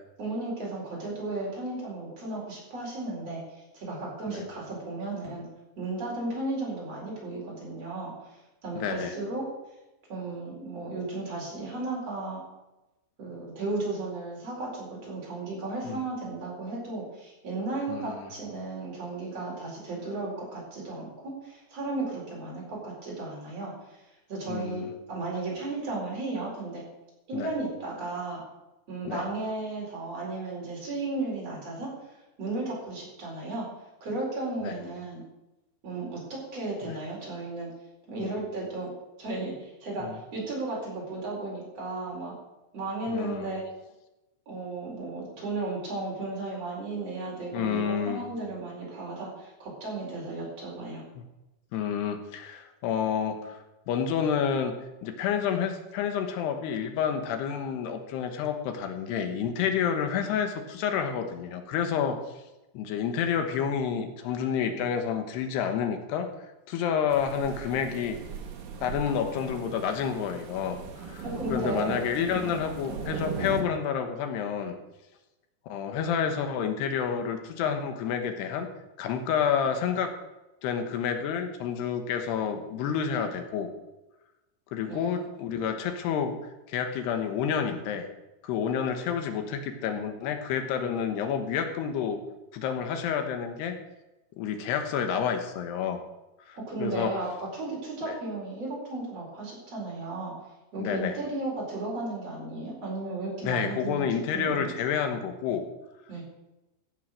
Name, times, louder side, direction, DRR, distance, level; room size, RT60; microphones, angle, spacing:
voice 1, 0.2-5.5 5.8-9.5 10.1-12.4 13.2-24.0 24.3-26.8 27.3-28.4 28.9-31.9 32.4-33.7 34.0-35.2 35.8-37.7 38.1-38.9 39.2-42.4 42.7-43.6 44.5-51.0 71.2-72.0 73.4-73.6 84.8-85.2 96.5-100.3 100.7-104.8 106.1-106.2, right 2 dB, 40° right, -4 dB, 5.4 m, -34 dB
voice 2, 8.8-9.1 15.9-16.0 17.9-18.3 24.5-24.9 27.3-27.5 29.1-29.2 34.6-34.7 38.2-38.4 40.0-40.2 43.1-43.5 47.5-48.2 51.7-53.6 53.9-54.7 55.0-62.2 62.8-66.3 66.7-68.2 68.8-71.2 71.5-74.8 75.7-78.7 79.0-80.1 80.6-83.7 84.7-86.3 86.7-88.1 88.4-92.2 92.5-93.8 94.4-96.0 96.5-97.1 98.1-98.2 100.8-101.2 103.4-105.6, left 7 dB, 85° left, 6 dB, 3.3 m, -29 dB
sound 1, 67.1-73.6, right 5 dB, 55° right, 2.4 m, -38 dB
15.0 x 7.7 x 6.4 m, 1.0 s
omnidirectional pair, 4.6 m